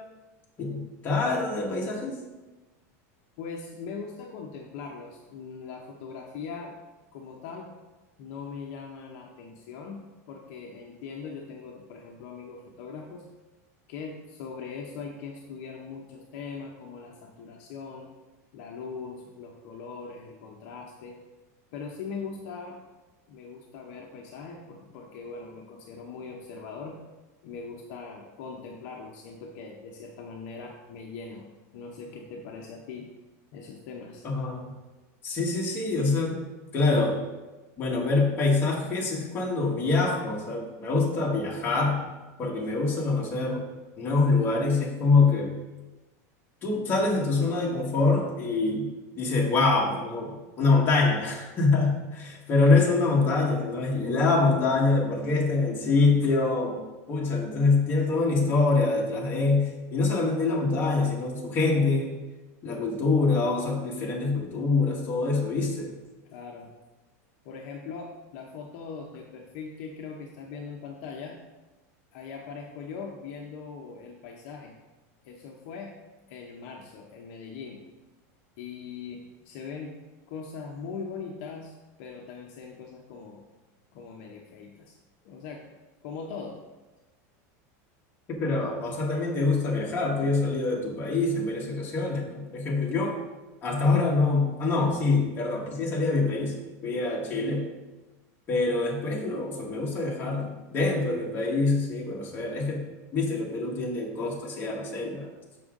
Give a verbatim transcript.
pintar de paisajes. Pues me gusta contemplarlos. Mm, La fotografía como tal no me llama la atención porque entiendo, yo tengo, por ejemplo, amigos fotógrafos, que sobre eso hay que estudiar muchos temas como la saturación, la luz, los colores, el contraste. Pero sí me gusta, me gusta ver paisajes por- porque, bueno, me considero muy observador y me gusta contemplarlos. Siento que de cierta manera me llena. No sé qué te parece a ti esos temas. Ajá. Sí, sí, sí, o sea, claro. Bueno, ver paisajes es cuando viajo, o sea, me gusta viajar porque me gusta conocer nuevos lugares y es como que tú sales de tu zona de confort y dices, wow, como una montaña. Pero no es una montaña, sino es la montaña de por qué está en el sitio. Pucha, entonces tiene toda una historia detrás de. Y no solamente la montaña, sino su gente, la cultura, o sea, diferentes culturas, todo eso, ¿viste? Claro. Por ejemplo, la foto de perfil que creo que estás viendo en pantalla, ahí aparezco yo viendo el paisaje. Eso fue en marzo, en Medellín. Y se ven cosas muy bonitas, pero también se ven cosas como, como medio feitas. O sea, como todo. Sí, pero, o sea, también te gusta viajar, tú ya has salido de tu país en varias ocasiones, ¿no? Por ejemplo, yo hasta ahora no, ah, no, sí, perdón, sí he salido de mi país, fui a Chile, pero después no, o sea, me gusta viajar dentro de mi país, sí, conocer, es que, viste que Perú tiene costa, sierra, selva,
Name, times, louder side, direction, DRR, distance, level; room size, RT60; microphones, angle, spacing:
voice 1, 0.6-2.2 34.2-34.6 35.2-36.4 36.7-37.2 37.8-42.0 42.4-43.7 44.0-45.5 46.6-48.9 49.1-56.8 57.1-62.2 62.6-65.9 88.3-93.2 93.6-96.5 96.8-97.6 98.5-102.8 103.1-105.3, left 3 dB, 25° left, -3 dB, 1.4 m, -25 dB
voice 2, 3.4-6.7 7.1-7.7 8.2-13.3 13.9-18.1 18.5-21.2 21.7-22.8 23.3-27.0 27.4-31.5 31.7-33.1 33.5-34.2 66.3-66.7 67.4-71.4 72.1-74.7 75.2-75.9 76.3-77.8 78.6-80.0 80.3-81.7 82.0-83.5 83.9-84.9 85.2-85.7 86.0-86.6, left 5 dB, 50° left, 1 dB, 0.8 m, -40 dB
6.8 x 6.1 x 3.7 m, 1.1 s
supercardioid pair, 165°, 9 cm